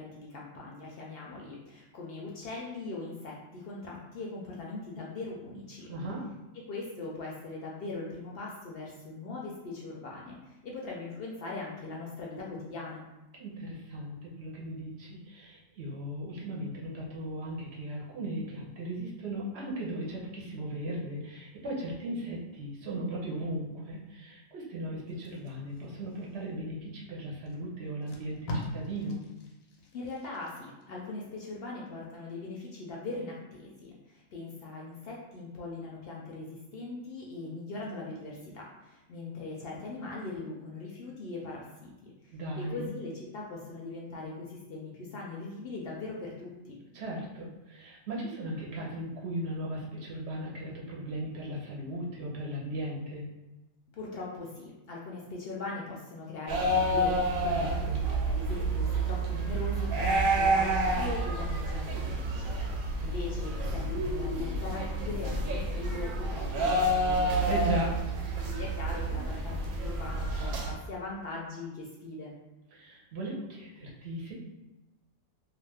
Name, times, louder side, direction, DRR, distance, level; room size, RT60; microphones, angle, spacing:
voice 1, 0.0-5.9 6.7-13.0 29.9-46.8 53.9-57.5 58.2-67.5 68.3-72.3, left 3 dB, 65° left, -3 dB, 0.6 m, -40 dB
voice 2, 5.8-6.2 13.3-29.2 42.3-42.9 46.9-53.3 57.4-58.0 67.4-68.1 72.7-74.3, right 1 dB, 60° right, -4 dB, 0.9 m, -37 dB
Packing tape duct tape, 25.1-26.8 27.5-27.6 27.9-30.9 31.3-31.5, left 1 dB, 90° left, 1.0 m, -42 dB
sound 1, 56.5-70.7, right 1 dB, 85° right, 1.0 m, -29 dB
2.4 x 2.3 x 3.4 m, 1.0 s
omnidirectional pair, 1.4 m